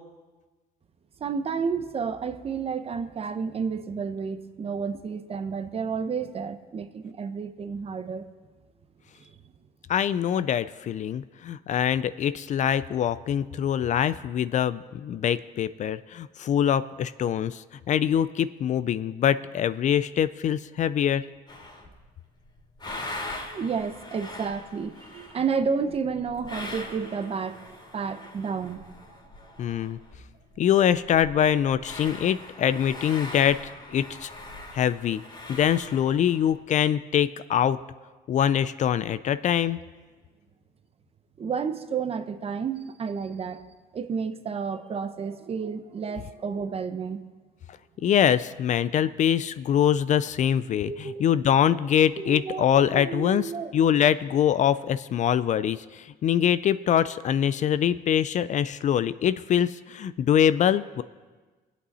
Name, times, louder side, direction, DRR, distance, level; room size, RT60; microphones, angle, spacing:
voice 1, 1.2-8.3 9.3-9.4 23.5-29.0 29.8-29.9 41.4-43.6 43.9-47.2 50.9-51.2 52.2-53.7, right 5 dB, 35° right, 10 dB, 0.8 m, -31 dB
voice 2, 9.9-21.3 29.6-30.0 30.6-33.6 33.9-34.3 34.7-35.2 35.5-37.8 38.3-39.8 48.0-61.0, left 9 dB, 45° left, 15 dB, 0.4 m, -24 dB
sound 1, 21.5-22.0 22.5-30.3 30.5-30.6 30.8-36.6, left 2 dB, 25° left, 2.5 m, -41 dB
23.0 x 8.3 x 4.2 m, 1.3 s
cardioid pair, 110°, 17 cm